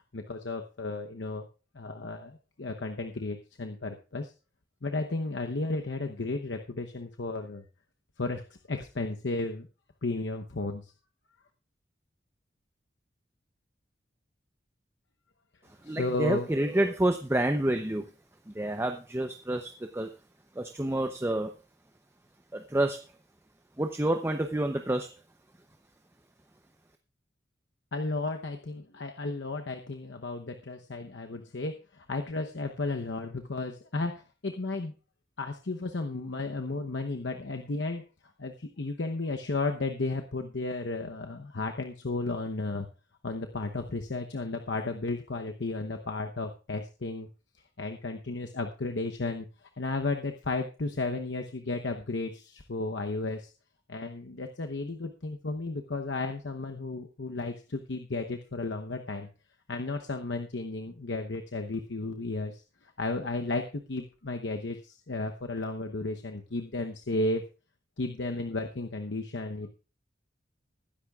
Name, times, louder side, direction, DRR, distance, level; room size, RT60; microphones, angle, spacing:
voice 1, 0.1-1.4 1.7-4.3 4.8-7.6 8.2-8.4 8.7-9.7 10.0-10.9 15.8-16.5 27.9-34.9 35.4-38.0 38.4-42.9 43.2-47.3 47.8-49.5 49.8-53.5 53.9-59.3 59.7-62.6 63.0-67.4 68.0-69.7, left 2 dB, 75° left, 5 dB, 0.9 m, -33 dB
voice 2, 15.7-18.1 18.5-20.1 20.5-21.5 22.5-23.0 23.8-25.1, right 1 dB, 15° right, 5 dB, 0.7 m, -28 dB
20.5 x 10.5 x 2.4 m, 0.32 s
head